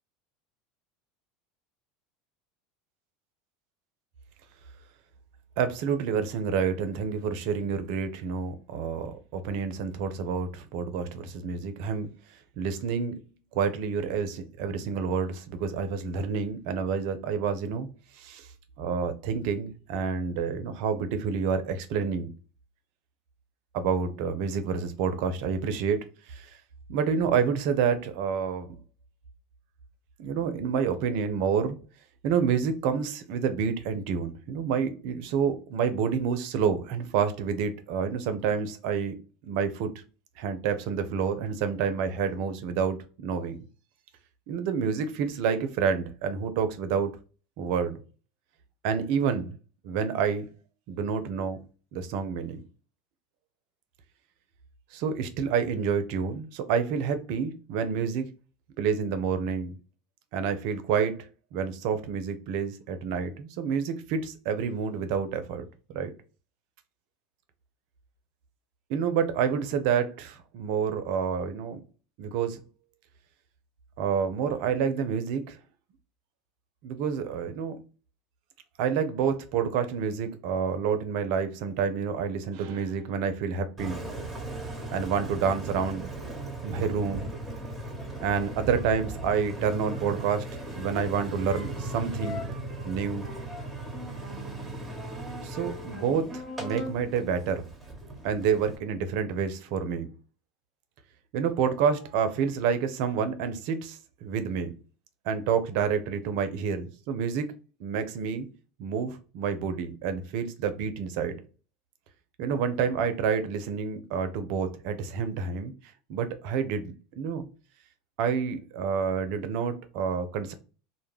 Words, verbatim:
Absolutely, you are saying right, and thank you for sharing your great, you know, uh, opinions and thoughts about podcast versus music. I'm listening quietly your every, si- every single words because I was learning and I was, I was, you know, uh, thinking and uh, you know how beautifully you are explaining about uh, music versus podcast. I appreciate, but you know, I would say that. Uh, you know in my opinion more, you know music comes with a beat and tune. You know my so my body moves slow and fast with it. Uh, you know sometimes I my foot hand taps on the floor, and sometimes my head moves without knowing. You know the music feels like a friend and who talks without word, and even when I do not know the song meaning, so still I enjoy tune. So I feel happy when music plays in the morning, and I feel quiet when soft music plays at night. So music fits every mood without effort, right? You know but I would say that more, uh, you know because uh, more I like the music because uh, you know I like both podcast and music uh, a lot in my life. Sometimes, you know I listen to the music when I feel happy and want to dance around my room, and other times I turn on podcast when I want to learn something new. So both make my day better, and they work in a different ways for me. You know podcast uh, feels like a someone and sits with me and talks directly to my ears. So music makes me move my body and feels the beat inside. You know one time I tried listening uh, to both at the same time, but I did, you know I uh, did not uh, cons-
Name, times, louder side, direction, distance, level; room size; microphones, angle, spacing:
voice 1, 5.6-12.1 12.6-13.2 13.5-17.9 18.2-18.5 18.8-22.3 23.7-26.5 26.9-28.7 30.2-31.8 32.2-39.2 39.4-39.9 40.4-43.6 44.5-47.1 47.6-48.0 48.8-49.5 49.8-50.5 50.9-51.6 51.9-52.6 54.9-58.3 58.8-59.7 60.3-61.3 61.5-66.1 68.9-71.8 72.2-72.6 74.0-75.6 76.8-77.8 78.8-84.0 84.9-86.1 86.6-87.3 88.2-92.5 92.8-93.3 95.4-97.7 98.2-100.1 101.3-104.7 105.3-107.5 107.8-108.5 108.8-111.4 112.4-115.7 116.1-117.5 118.2-120.5, right 6 dB, 65° right, 0.4 m, -28 dB
Engine, 83.8-98.8, right 2 dB, 10° right, 0.9 m, -37 dB
2.1 x 2.0 x 3.2 m
hypercardioid pair, 90°, 0 cm